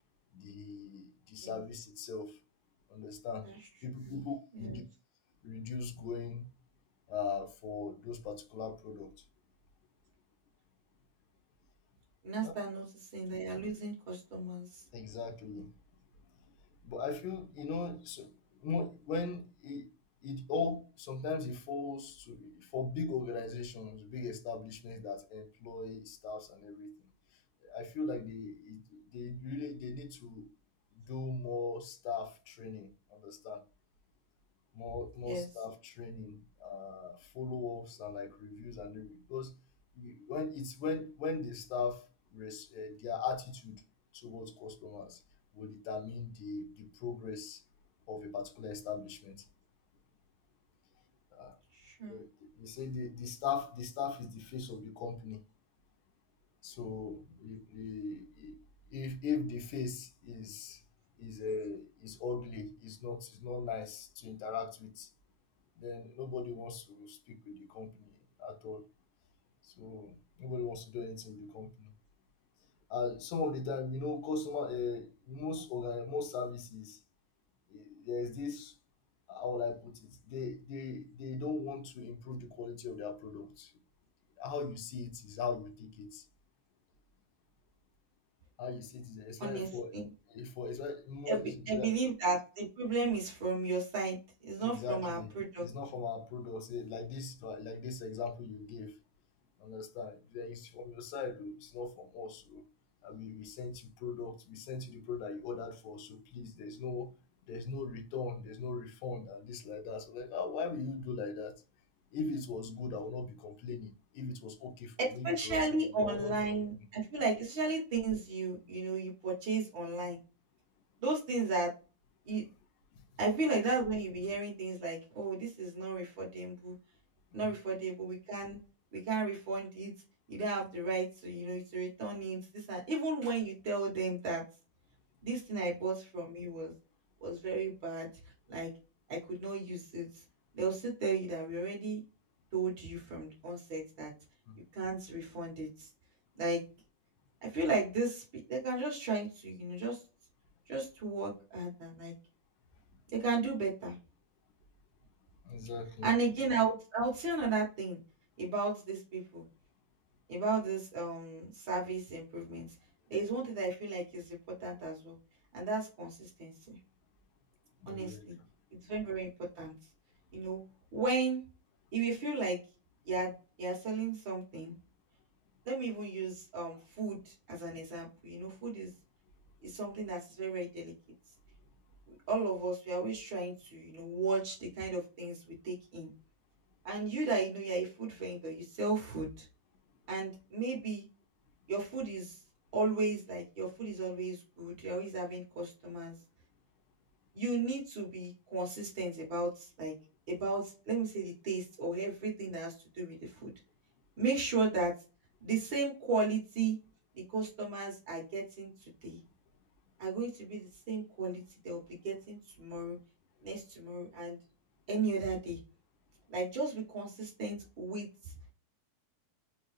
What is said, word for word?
the the service itself. Understand? That's People true. people redu- Yes. reduce going uh, for those particular products. You now start noticing that you're losing customers. Exactly. But I feel, you know, so more when it, it all sometimes it falls to for big organizations, big establishments that employ staffs and everything. I feel like they it, they really they need to do more staff training. Understand? More more Yes. staff training, uh, follow ups and like reviews and everything. Because you- when it's when when the staff res, uh, their attitude towards customers will determine the the progress of a particular establishment. Uh, Sure. they, they say the, the staff the staff is the face of the company. So if the if if the face is is uh, is ugly, is not is not nice to interact with, then nobody wants to speak with the company at all. So nobody wants to do anything with the company. And some of the time, you know, customer uh, most organ most services, eh, there is this, how will I put it? They they they don't want to improve the quality of their product. How you see it is how you take it. How you see it is especially for Honestly, for especially I, more be, I believe that the problem is from your side. It's not from our exactly. It's product. not from our products. Eh, like this like this example you gave. Understand? Then it's from your side, oh, it's not from us. So I mean, we sent you product, we sent you the product you ordered for. So please, there's no, there's no return, there's no refund, and this like that. So like, ah, why will you do like that? If it was good, I will not be complaining. If it was okay for me, it was, Especially I will not be online. complaining. I feel like especially things you you know you purchase online. Those things that you I feel like that's when you be hearing things like, "Oh, this is not refundable, not refundable. We can't, we can't refund it. You don't have the right to, you know, to return it." This and even when you tell them that this thing I bought from you was was very bad, like I could not use it, they'll still tell you that we already told you from the onset that you can't refund it. Like I feel like this, pe- they can just try to, you know, just just work hard and like they can do better. Exactly. And again, I would, I would say another thing about these people, about this um service improvements. There is one thing that I feel like is important as well, and that's consistency. Very Honestly, true. it's very, very important. You know, when if you feel like you're you're selling something, let me even use um food as an example. You know, food is is something that's very, very delicate. All of us, we are always trying to, you know, watch the kind of things we take in. And you that you know you're a food vendor, you sell food, and maybe your food is always like your food is always good, you're always having customers. You need to be consistent about like about let me say the taste or everything that has to do with the food. Make sure that the same quality the customers are getting today are going to be the same quality they'll be getting tomorrow, next tomorrow, and any other day. Like just be consistent with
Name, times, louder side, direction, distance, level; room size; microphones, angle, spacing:
voice 1, 0.3-2.3 2.9-3.5 3.8-4.8 5.4-6.5 7.1-9.1 12.4-12.5 14.9-15.7 16.8-18.3 18.6-19.9 20.2-26.9 27.6-30.5 31.0-33.6 34.8-39.5 40.0-42.0 42.3-43.8 44.1-45.2 45.5-47.6 48.1-49.4 51.3-51.6 52.1-52.3 52.6-55.4 56.6-58.6 58.9-60.8 61.2-65.1 65.8-68.0 68.4-68.8 69.8-71.9 72.9-77.0 77.7-78.7 79.3-83.7 84.4-86.2 88.6-89.9 90.3-91.9 94.6-95.3 95.6-98.9 99.6-102.7 103.0-107.1 107.5-111.6 112.1-115.7 116.0-116.4 118.6-118.7 120.0-120.2 127.3-127.5 144.5-144.6 155.5-156.1 167.8-168.2, left 4 dB, 75° left, 2.0 m, -39 dB
voice 2, 12.2-12.8 13.1-14.8 35.2-35.5 51.7-52.2 89.4-90.1 91.3-94.2 94.4-95.7 115.0-120.2 121.0-121.7 122.3-122.5 123.2-126.8 127.3-128.6 128.9-129.9 130.3-134.4 135.2-136.7 137.2-138.1 138.5-138.7 139.1-140.1 140.5-142.0 142.5-144.1 144.7-145.9 146.4-146.6 147.4-150.0 150.7-152.1 153.1-154.0 156.0-158.0 158.4-159.5 160.3-162.7 163.1-165.2 165.5-166.5 167.9-168.4 168.7-169.7 170.3-170.6 170.9-171.4 171.9-172.6 173.0-174.7 175.6-178.9 179.6-180.9 182.1-186.1 186.8-189.5 190.1-191.0 191.7-192.4 192.7-196.2 197.3-199.9 200.3-203.5 204.2-204.9 205.4-206.7 207.1-209.2 210.0-213.0 213.4-214.4 214.9-215.6 216.3-218.3, right 3 dB, 50° right, 1.6 m, -35 dB
5.4 x 2.2 x 3.2 m
omnidirectional pair, 3.8 m